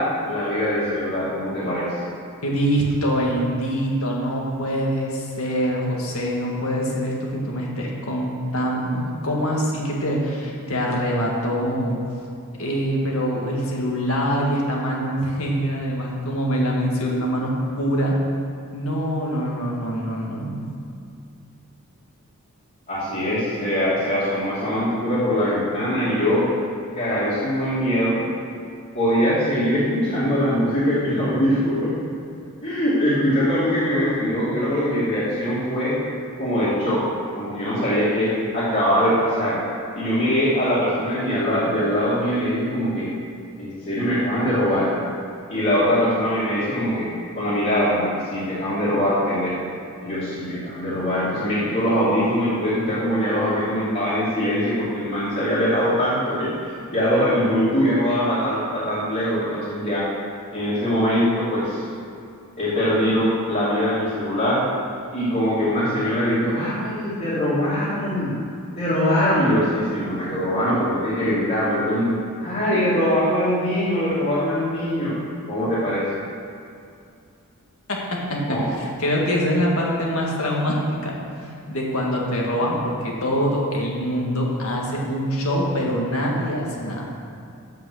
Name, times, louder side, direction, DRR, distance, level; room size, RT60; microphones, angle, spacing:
voice 1, 0.0-1.9 22.9-26.5 26.9-28.2 28.9-31.9 32.6-35.9 36.4-37.0 37.3-39.6 39.9-43.1 43.6-45.0 45.5-47.1 47.3-49.6 50.0-56.5 56.9-60.1 60.5-61.8 62.6-64.6 65.1-68.3 68.8-72.1 72.4-75.1 75.5-76.0 78.5-78.6, equal, 40° left, -12 dB, 2.8 m, -22 dB
voice 2, 2.4-12.0 12.6-18.2 18.7-20.7 77.9-78.0 78.3-87.0, equal, 70° left, -2 dB, 2.0 m, -24 dB
8.1 x 7.8 x 6.4 m, 2.5 s
head